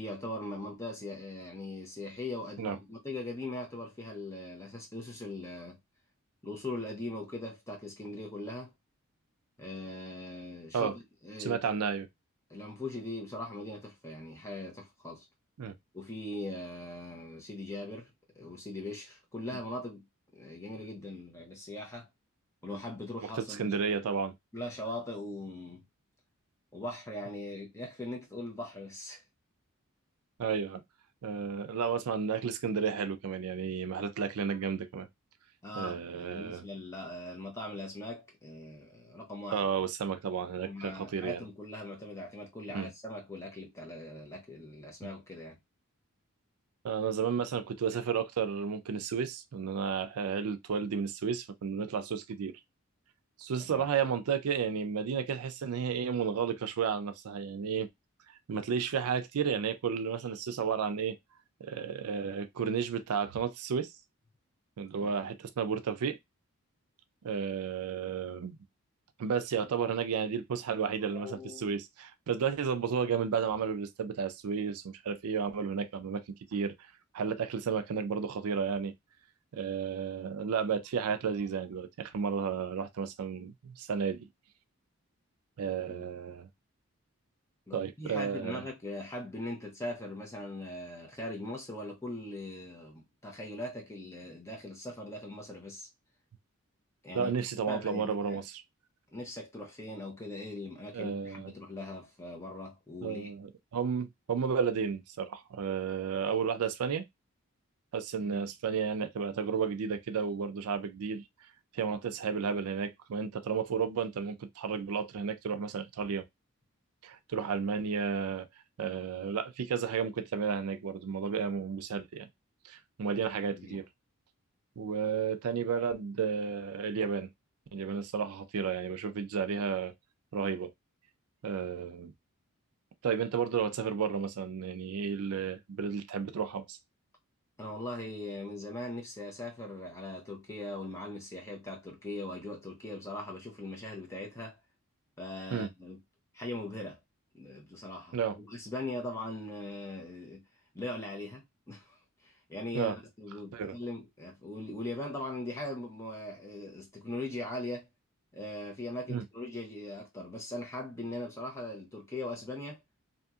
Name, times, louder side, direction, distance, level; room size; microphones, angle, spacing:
voice 1, 0.0-5.8 6.4-8.7 9.6-11.6 12.5-15.3 15.9-20.0 20.3-22.1 22.6-23.7 24.5-25.8 26.7-29.2 35.6-39.7 40.6-45.6 53.6-53.9 65.0-65.3 71.0-71.7 85.6-86.1 87.7-95.9 97.0-97.3 97.7-98.4 99.1-103.3 108.2-108.4 123.1-123.2 123.5-123.8 137.6-144.6 145.2-146.0 146.3-147.0 147.3-150.4 150.7-157.9 158.3-162.8, left 1 dB, 15° left, 0.7 m, -40 dB
voice 2, 11.4-12.1 15.6-15.7 23.4-24.3 30.4-30.8 31.2-35.1 35.8-36.6 39.5-41.4 42.7-42.9 45.0-45.1 46.8-52.5 53.4-57.9 58.5-61.2 61.6-63.9 64.8-66.2 67.2-68.6 69.2-76.2 76.5-76.7 77.1-78.9 79.5-84.3 85.6-86.5 87.7-88.6 97.1-98.6 100.9-101.5 103.0-107.0 107.9-111.2 111.7-116.2 117.0-118.5 118.8-122.3 122.6-123.8 124.8-127.3 127.7-129.9 130.3-130.7 131.4-132.1 133.0-136.8 145.5-145.7 148.1-148.4 152.7-153.0 153.5-153.7 159.1-159.2, right 6 dB, 85° right, 0.4 m, -32 dB
2.8 x 2.7 x 2.3 m
head